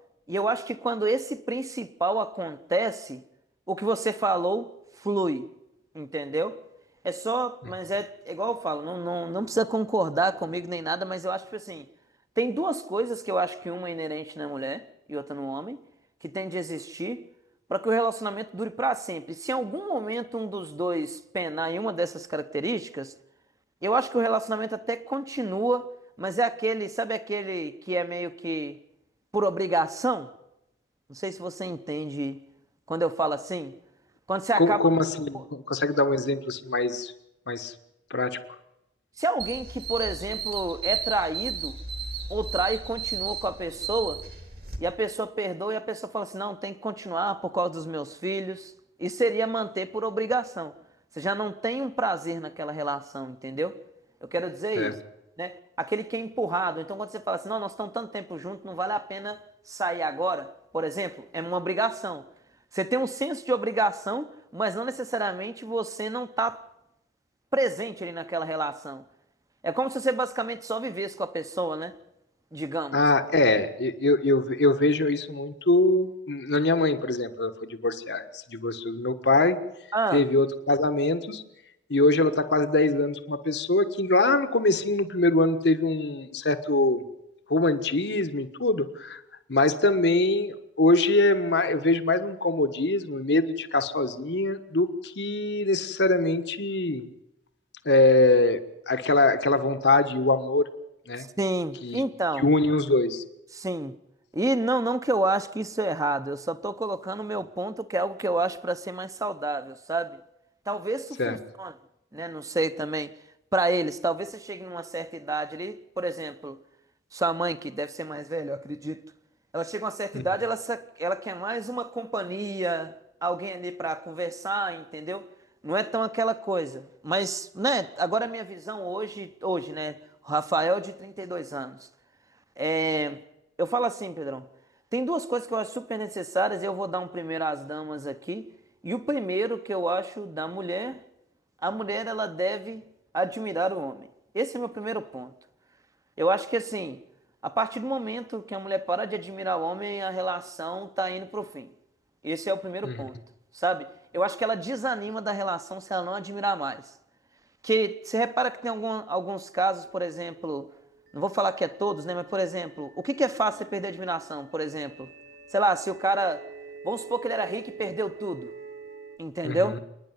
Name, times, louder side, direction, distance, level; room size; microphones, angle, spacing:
voice 1, 0.3-3.2 3.7-4.7 5.0-5.4 5.9-6.6 7.0-11.8 12.4-15.8 16.2-17.2 17.7-23.1 23.8-25.9 26.2-28.8 29.3-30.3 31.1-32.4 32.9-33.7 34.3-34.8 35.3-35.4 39.2-41.8 42.3-44.2 44.8-48.7 49.0-50.7 51.2-53.8 54.2-55.0 55.4-62.3 62.7-66.6 67.5-69.0 69.6-71.9 72.5-73.0 79.9-80.2 101.2-102.5 103.5-103.9 104.3-110.2 110.7-111.7 112.1-113.1 113.5-116.6 117.1-119.0 119.5-122.9 123.2-125.2 125.6-130.0 130.2-131.8 132.6-133.2 133.6-134.4 134.9-138.5 138.8-141.0 141.6-142.8 143.1-144.1 144.3-145.3 146.2-147.0 147.4-151.7 152.2-153.2 153.5-153.9 154.1-156.8 157.6-160.7 161.1-165.1 165.5-166.5 166.8-168.5 169.2-169.8, right 2 dB, 20° right, 0.8 m, -29 dB
voice 2, 34.6-37.1 37.5-37.7 38.1-38.4 54.8-54.9 72.9-79.6 80.1-81.4 81.9-87.0 87.5-89.2 89.5-97.1 97.8-98.6 98.9-100.6 101.1-101.3 101.8-102.0 102.4-103.2 111.2-111.4 120.1-120.2 152.8-153.0 169.4-169.8, left 2 dB, 80° left, 1.4 m, -23 dB
sound 1, 39.4-44.8, right 7 dB, 55° right, 3.0 m, -33 dB
sound 2, 159.5-169.2, right 4 dB, 75° right, 2.7 m, -46 dB
28.0 x 10.5 x 9.7 m
head